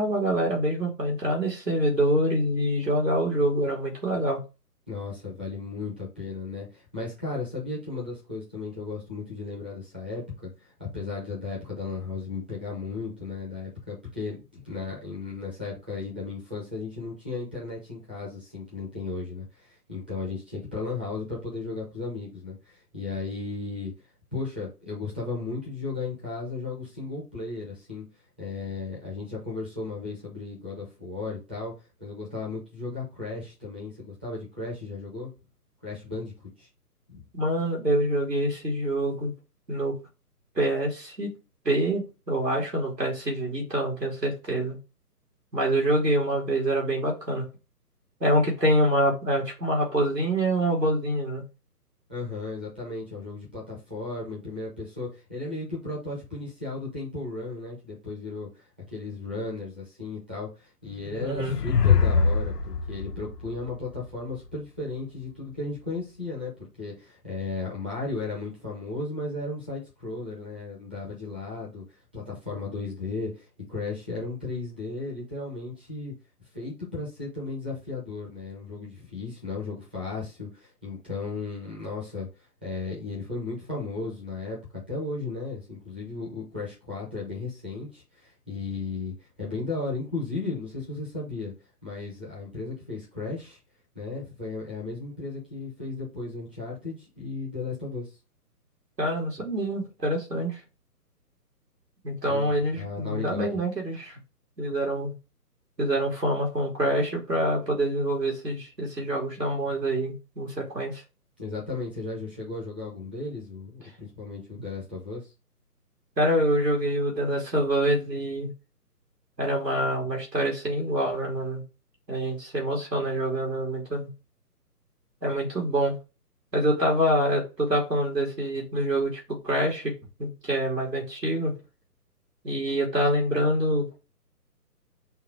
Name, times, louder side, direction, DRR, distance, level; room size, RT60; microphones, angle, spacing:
voice 1, 0.0-4.4 37.3-39.3 39.7-39.9 40.5-41.3 41.6-44.8 45.5-47.5 48.2-51.4 61.2-61.6 99.0-100.6 102.0-104.1 104.6-105.1 105.8-111.0 116.2-118.5 119.4-121.6 122.1-124.1 125.2-126.0 126.5-129.9 130.2-131.5 132.4-134.0, right 1 dB, 90° right, -1 dB, 2.9 m, -26 dB
voice 2, 4.9-23.9 24.3-28.0 28.4-31.7 32.0-35.3 35.8-36.7 37.1-37.2 52.1-71.8 72.1-76.1 76.5-82.3 82.6-91.5 91.8-93.6 93.9-98.1 102.3-103.5 111.4-115.3, left 3 dB, 5° right, -5 dB, 0.6 m, -35 dB
sound 1, 60.9-64.4, left 5 dB, 75° left, 0.8 m, -24 dB
5.5 x 2.8 x 3.3 m, 0.30 s
figure-of-eight pair, 140°, 48 cm